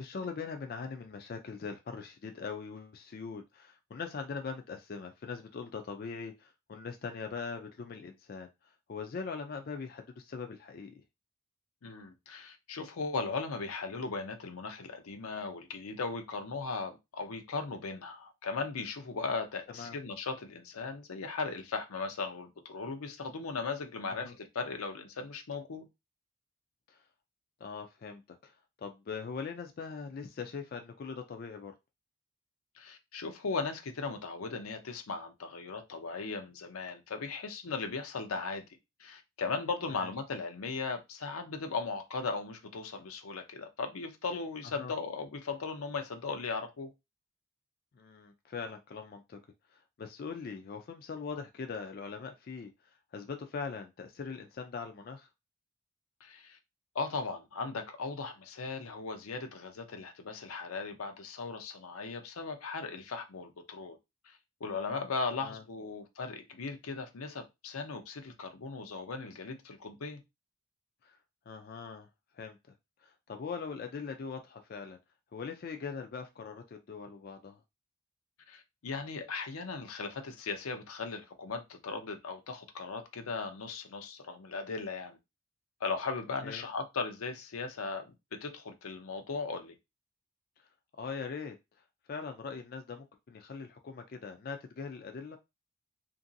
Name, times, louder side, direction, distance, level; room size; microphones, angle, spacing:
voice 1, 0.0-11.0 19.7-20.0 24.1-24.3 26.9-27.0 27.6-31.7 39.9-40.1 44.8-44.9 48.0-49.4 49.7-55.3 65.4-65.6 71.0-71.2 71.5-72.1 72.3-72.6 73.0-75.0 75.3-77.6 86.4-86.6 90.6-90.7 91.0-91.6 92.1-95.4, left 5 dB, 45° left, 0.3 m, -41 dB
voice 2, 11.8-25.9 32.7-38.6 39.0-46.9 56.2-56.6 56.9-64.0 64.2-70.2 78.5-85.2 85.8-89.7, left 4 dB, 90° left, 0.6 m, -37 dB
2.9 x 2.6 x 2.6 m
head